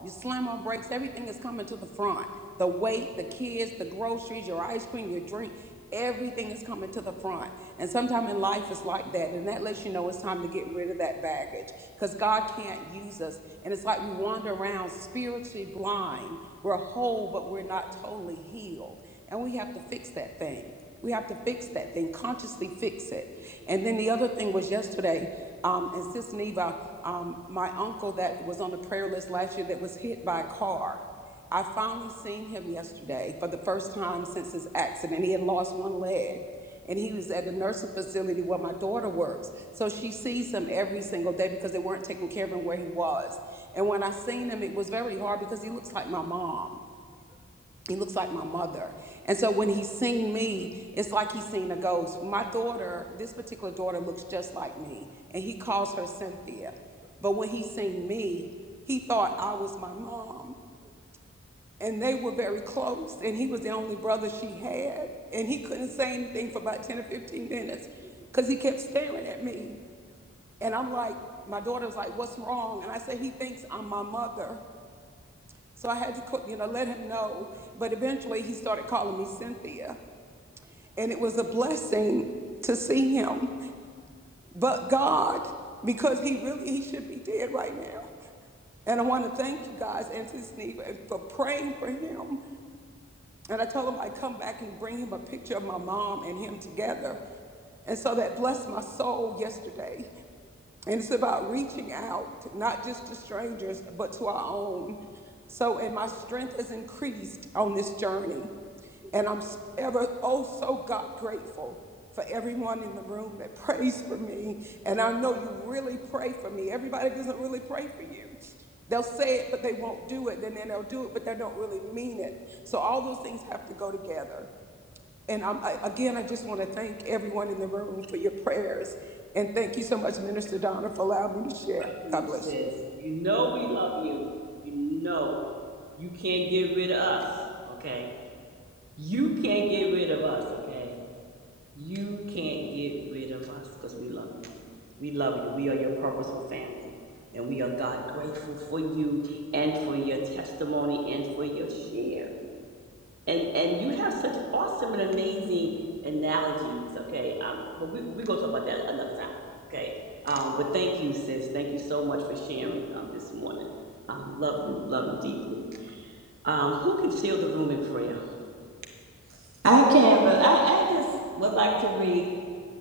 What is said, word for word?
You slam on brakes, everything is coming to the front. The weight, the kids, the groceries, your ice cream, your drink, everything is coming to the front. And sometimes in life it's like that, and that lets you know it's time to get rid of that baggage, because God can't use us. And it's like we wander around spiritually blind. We're whole, but we're not totally healed. And we have to fix that thing. We have to fix that thing, consciously fix it. And then the other thing was yesterday, um, and Sis Neva, um, my uncle that was on the prayer list last year that was hit by a car, I finally seen him yesterday for the first time since his accident. He had lost one leg, and he was at the nursing facility where my daughter works. So she sees him every single day because they weren't taking care of him where he was. And when I seen him, it was very hard because he looks like my mom. He looks like my mother. And so when he seen me, it's like he's seen a ghost. My daughter, this particular daughter, looks just like me, and he calls her Cynthia. But when he seen me, he thought I was my mom. And they were very close, and he was the only brother she had. And he couldn't say anything for about ten or fifteen minutes because he kept staring at me. And I'm like, my daughter was like, what's wrong? And I said, he thinks I'm my mother. So I had to, you know, let him know. But eventually he started calling me Cynthia. And it was a blessing to see him. But God, because he really, he should be dead right now. And I want to thank you guys and Sis Neva for praying for him. And I told him I'd come back and bring him a picture of my mom and him together. And so that blessed my soul yesterday. And it's about reaching out, not just to strangers, but to our own. So, and my strength has increased on this journey. And I'm ever, oh, so God grateful for everyone in the room that prays for me. And I know you really pray for me. Everybody doesn't really pray for you. They'll say it, but they won't do it. And then they'll do it, but they don't really mean it. So all those things have to go together. And I'm, I, again, I just want to thank everyone in the room for your prayers. And thank you so much, Minister Donna, for allowing me to share. God bless you. You know we love you. You know you can't get rid of us, okay? You can't get rid of us, okay? You can't get rid of us because we love you. We love you. We are your purposeful family. And we are, God, grateful for you and for your testimony and for your share. And and you have such awesome and amazing analogies, okay? Um, but we, we're going to talk about that another time, okay? Um, but thank you, sis. Thank you so much for sharing um, this morning. Um, love you, love you deeply. Um, who can seal the room in prayer? I can, but I, I just would like to read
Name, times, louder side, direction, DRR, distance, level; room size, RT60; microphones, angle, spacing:
voice 1, 0.0-2.3 2.6-5.5 5.9-13.3 13.6-16.4 16.6-19.0 19.3-20.7 21.0-26.8 27.0-31.0 31.5-36.4 36.8-46.7 47.9-55.1 55.3-56.8 57.2-58.5 58.9-60.5 61.8-69.7 70.6-71.1 71.5-74.6 75.8-77.5 77.7-80.0 81.0-83.7 84.5-85.4 85.8-88.3 88.9-92.4 93.5-97.2 97.8-100.1 100.9-105.0 105.5-107.3 107.5-108.5 109.0-111.8 112.2-118.5 118.9-124.5 125.3-132.7, right 1 dB, 10° right, 7 dB, 0.4 m, -31 dB
voice 2, 131.8-132.7 132.9-135.4 136.0-137.3 137.7-138.1 139.0-141.0 141.7-144.5 145.0-146.9 147.3-152.3 153.3-155.7 156.0-159.4 159.7-159.9 160.2-163.7 164.1-166.1 166.4-168.3, right 1 dB, 45° right, 4 dB, 1.1 m, -30 dB
voice 3, 169.6-171.0 171.4-172.2, right 2 dB, 70° right, 0 dB, 1.0 m, -20 dB
8.2 x 7.7 x 8.1 m, 2.1 s
head